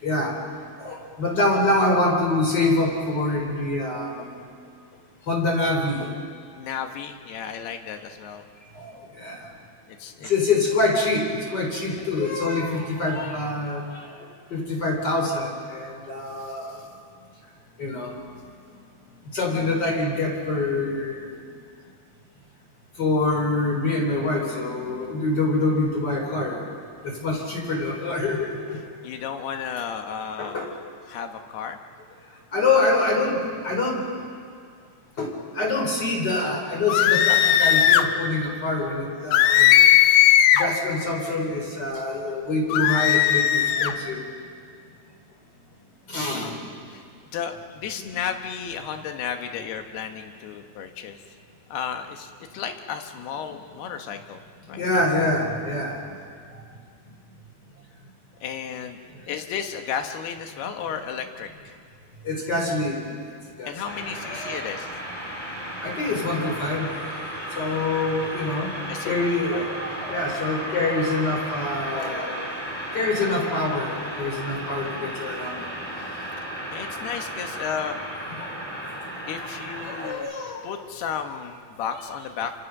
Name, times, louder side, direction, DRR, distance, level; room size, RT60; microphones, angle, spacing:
voice 1, 0.0-0.4 0.8-4.5 5.3-6.1 7.3-7.4 8.7-9.5 10.2-14.1 14.5-16.8 17.8-18.1 19.3-21.4 23.0-26.6 27.0-28.8 30.4-30.7 32.5-34.0 35.2-39.8 40.5-44.2 46.1-46.9 47.9-48.2 54.7-56.1 56.5-56.6 59.1-59.2 60.6-60.7 62.2-63.2 63.6-64.7 65.3-67.1 67.5-68.7 69.0-72.4 72.9-75.6 77.0-77.2 78.3-78.5 79.3-80.6 81.1-81.2 81.9-82.3, left 2 dB, 20° left, 1 dB, 4.0 m, -26 dB
voice 2, 6.6-8.5 9.9-10.3 16.4-16.9 29.0-30.7 31.1-31.8 46.3-46.5 46.9-47.0 47.3-51.2 51.7-54.4 54.7-54.8 58.4-59.0 59.3-61.8 63.7-65.0 68.9-70.1 76.7-78.0 79.3-80.3 80.6-82.5, left 7 dB, 70° left, 6 dB, 2.7 m, -33 dB
sound 1, 36.9-38.1 39.3-40.7 42.7-43.9, left 11 dB, 85° left, 3.4 m, -17 dB
sound 2, 63.8-80.1, equal, ahead, 5.2 m, -34 dB
30.0 x 26.0 x 6.0 m, 2.2 s
omnidirectional pair, 5.8 m